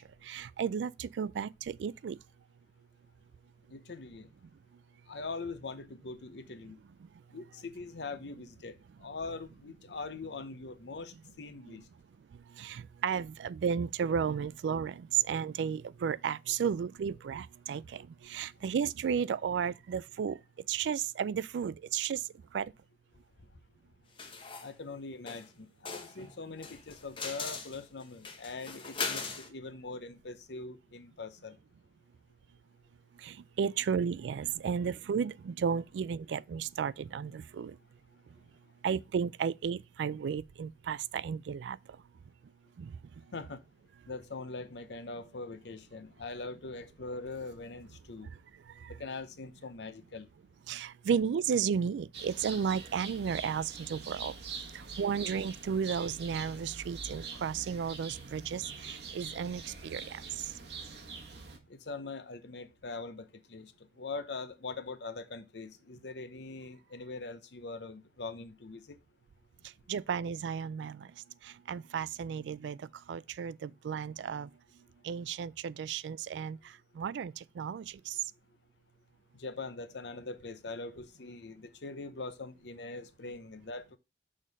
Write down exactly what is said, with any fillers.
I'd love to go back to Italy. Italy. I always wanted to go to Italy. Which cities have you visited, or which are you on your most seen list? I've been to Rome and Florence, and they were absolutely breathtaking. The history, the art, the food. It's just, I mean, the food, it's just incredible. I can only imagine. I've seen so many pictures of the Colosseum, and it looks even more impressive in person. It truly is. And the food, don't even get me started on the food. I think I ate my weight in pasta and gelato. That sounds like my kind of uh, vacation. I love to explore uh, Venice too. The canal seems so magical. Venice is unique. It's unlike anywhere else in the world. Wandering through those narrow streets and crossing all those bridges is an experience. It's on my ultimate travel bucket list. What are what about other countries? Is there any anywhere else you are uh, longing to visit? Japan is high on my list. I'm fascinated by the culture, the blend of ancient traditions and modern technologies. Japan, that's an another place I love to see the cherry blossom in a spring. That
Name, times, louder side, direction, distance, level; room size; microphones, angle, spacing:
voice 1, 0.3-2.2 11.7-11.8 12.6-20.4 20.7-22.2 22.5-22.7 33.2-37.8 38.8-41.8 42.8-42.9 50.7-54.3 55.0-60.2 69.9-71.1 71.7-72.8 73.1-74.5 75.0-76.6 77.0-78.1, right 7 dB, 85° right, 0.3 m, -33 dB
voice 2, 3.7-4.3 5.1-6.8 7.3-11.8 24.6-31.6 43.3-43.6 44.1-48.3 49.0-50.3 61.7-69.0 79.3-84.0, left 3 dB, 80° left, 0.8 m, -42 dB
sound 1, 24.2-24.7 25.3-25.5 25.8-29.5, left 4 dB, 30° left, 1.0 m, -39 dB
sound 2, 52.1-61.6, right 5 dB, 70° right, 1.2 m, -44 dB
6.4 x 3.7 x 5.1 m
head